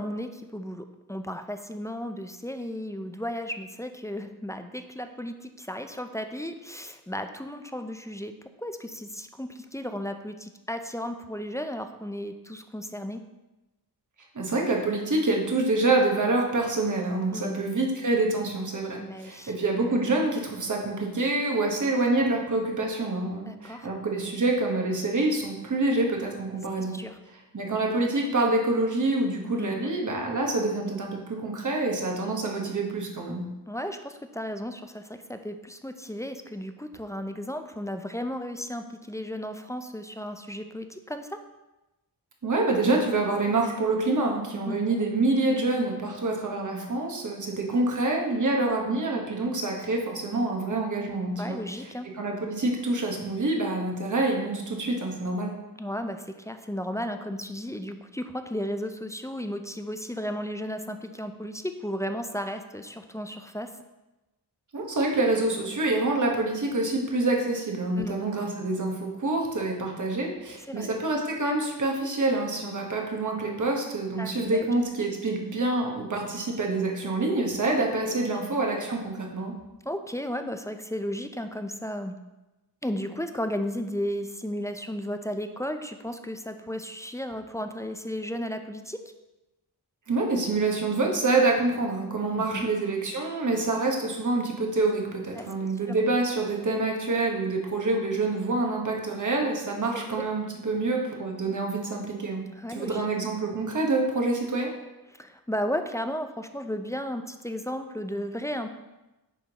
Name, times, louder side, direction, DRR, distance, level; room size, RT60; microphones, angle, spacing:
voice 1, 0.0-8.3 8.6-13.2 17.3-17.6 19.0-19.5 23.5-23.9 26.9-27.2 29.6-29.9 33.7-41.4 44.6-44.8 51.4-52.1 55.8-63.7 68.0-68.1 70.7-70.9 74.2-74.7 79.9-82.2 82.8-89.0 92.3-92.7 95.3-95.5 95.9-96.0 99.9-100.3 102.6-103.1 105.2-108.7, equal, 10° left, 7 dB, 0.4 m, -34 dB
voice 2, 14.3-27.0 27.5-33.4 42.4-51.9 52.1-55.5 64.7-79.5 90.1-102.4 102.7-104.7, right 2 dB, 50° right, 0 dB, 1.3 m, -26 dB
10.0 x 3.6 x 3.0 m, 1.0 s
cardioid pair, 50°, 40 cm